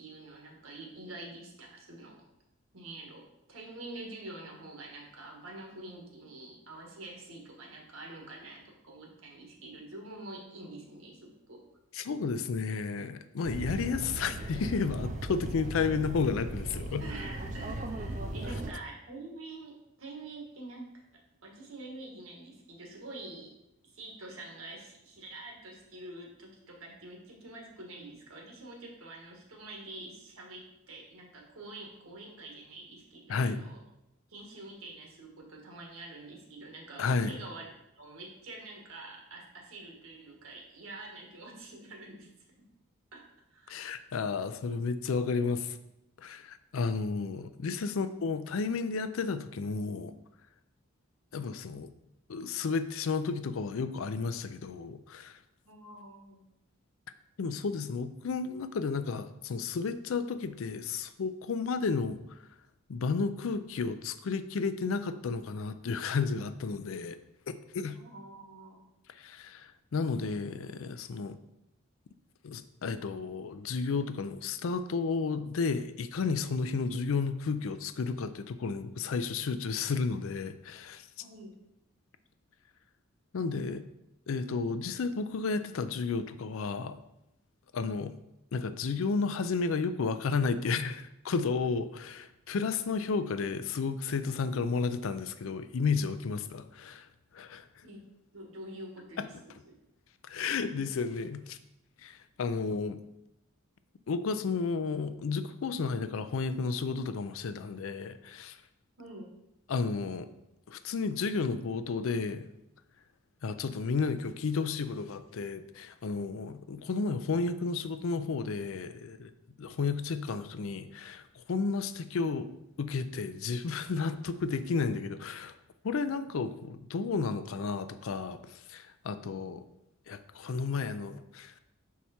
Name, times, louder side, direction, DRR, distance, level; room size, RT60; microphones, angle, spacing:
voice 1, 0.0-2.2 2.7-11.6 17.0-20.9 21.4-23.5 23.9-33.8 34.3-37.7 38.0-42.3 43.1-43.2 43.5-43.9 47.9-48.2 55.6-56.4 67.9-68.8 81.2-81.5 97.8-98.0 98.3-99.7 100.7-100.9 109.0-109.3 129.1-129.7, right 2 dB, 80° right, 0 dB, 1.5 m, -46 dB
voice 2, 11.9-17.0 33.3-33.6 37.0-37.3 43.7-45.8 46.2-50.1 51.3-51.9 52.3-55.4 57.4-62.2 62.9-67.2 67.5-68.0 69.1-71.4 72.4-81.0 83.3-83.8 84.3-87.0 87.7-88.1 88.5-97.1 97.3-97.6 99.2-99.3 100.3-101.6 102.0-103.0 104.1-108.6 109.7-110.3 110.7-112.5 113.4-119.3 119.6-122.5 122.8-125.6 125.8-129.6 130.1-131.6, left 4 dB, 75° left, 11 dB, 0.4 m, -32 dB
sound 1, 13.4-18.7, right 1 dB, 35° right, 0.5 m, -37 dB
5.7 x 4.7 x 4.2 m, 0.86 s
head